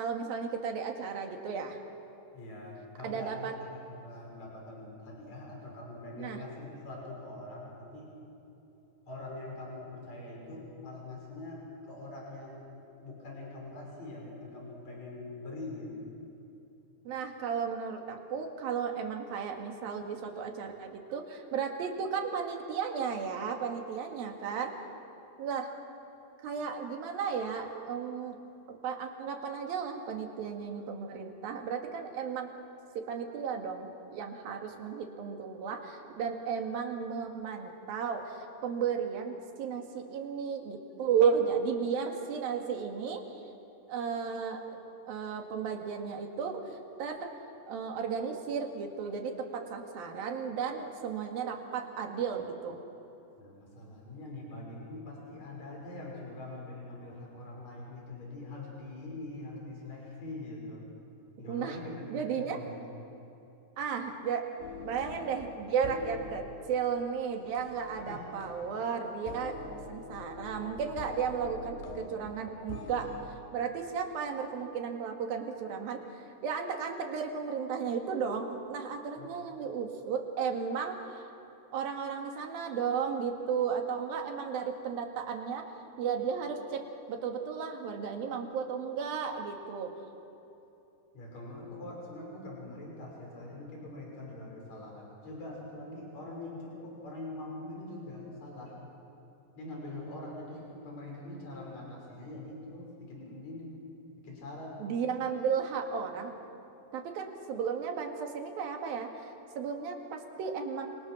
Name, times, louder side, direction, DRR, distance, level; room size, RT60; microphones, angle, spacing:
voice 1, 0.0-1.8 3.0-3.5 6.2-6.4 17.1-24.8 25.4-25.7 26.4-28.4 28.7-32.5 33.0-43.4 43.9-44.6 45.1-52.8 61.5-61.8 62.1-62.6 63.8-64.5 64.8-69.6 69.9-73.1 73.5-81.2 81.7-85.6 86.0-89.9 104.8-106.4 106.9-110.9, right 6 dB, 65° right, 3 dB, 3.6 m, -34 dB
voice 2, 2.3-8.1 9.1-12.7 13.0-16.1 53.4-60.9 61.4-63.0 68.1-68.3 79.2-79.3 91.1-98.8 99.5-103.8 104.2-104.8, left 2 dB, 40° left, -2 dB, 7.4 m, -43 dB
sound 1, 64.6-73.4, left 3 dB, 80° left, 4.1 m, -45 dB
30.0 x 27.0 x 6.4 m, 2.9 s
omnidirectional pair, 4.8 m